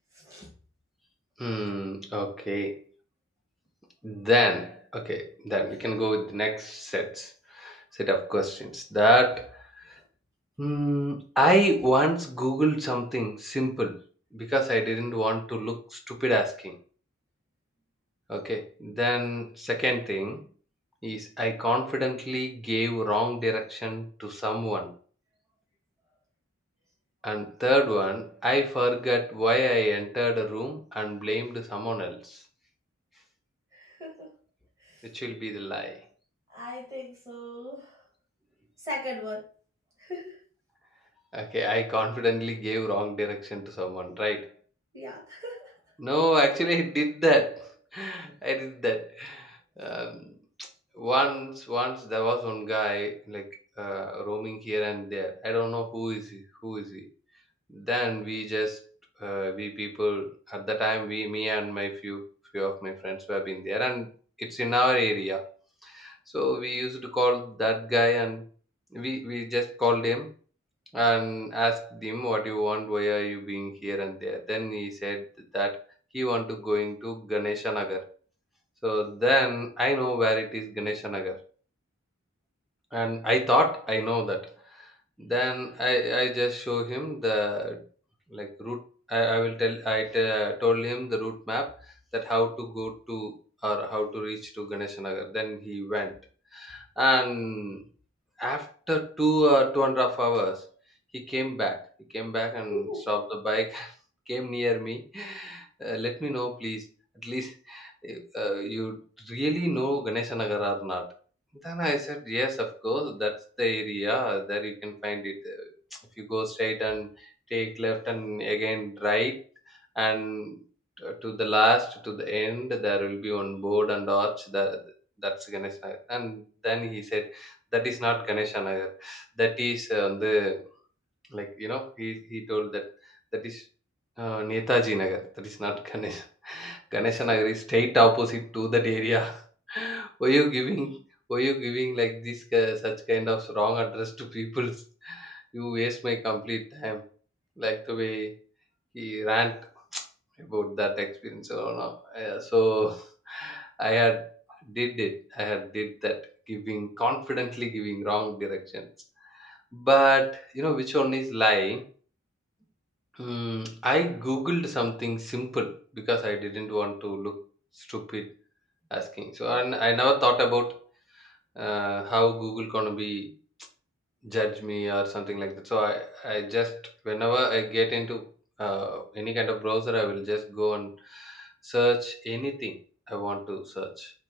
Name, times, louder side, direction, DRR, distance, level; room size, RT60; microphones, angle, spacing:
voice 1, 1.4-2.8 4.0-9.8 10.6-14.0 14.3-16.7 18.3-20.4 21.0-24.9 27.2-32.4 35.1-36.0 41.3-44.5 46.0-50.2 50.6-50.7 50.9-53.4 53.8-57.0 57.7-58.8 59.2-62.2 62.5-64.1 64.4-65.5 65.8-68.4 68.9-70.3 70.9-75.3 75.5-75.8 76.1-78.1 78.8-81.4 82.9-84.8 85.2-87.8 88.3-88.8 89.1-91.8 92.1-93.3 93.6-96.2 96.5-97.8 98.4-100.7 101.1-101.9 102.1-103.9 104.3-106.9 107.2-111.1 111.6-115.7 116.2-117.1 117.5-119.4 120.0-120.6 121.0-124.8 125.2-130.6 131.3-132.8 133.3-133.6 134.2-139.4 139.7-141.0 141.3-147.0 147.6-148.3 148.9-149.7 149.9-150.0 150.4-154.3 154.7-158.9 159.3-161.8 163.2-167.4 167.8-168.3 168.9-170.9 171.6-173.3 174.2-176.8 177.0-178.2 178.6-182.8 183.1-184.1, equal, ahead, 0 dB, 0.9 m, -28 dB
voice 2, 33.7-34.3 34.8-35.1 36.5-37.9 38.8-39.4 40.0-40.3 44.9-45.7 102.7-103.0 137.1-137.4 177.2-177.3, left 1 dB, 15° right, -3 dB, 1.5 m, -37 dB
3.3 x 3.3 x 4.8 m, 0.41 s
head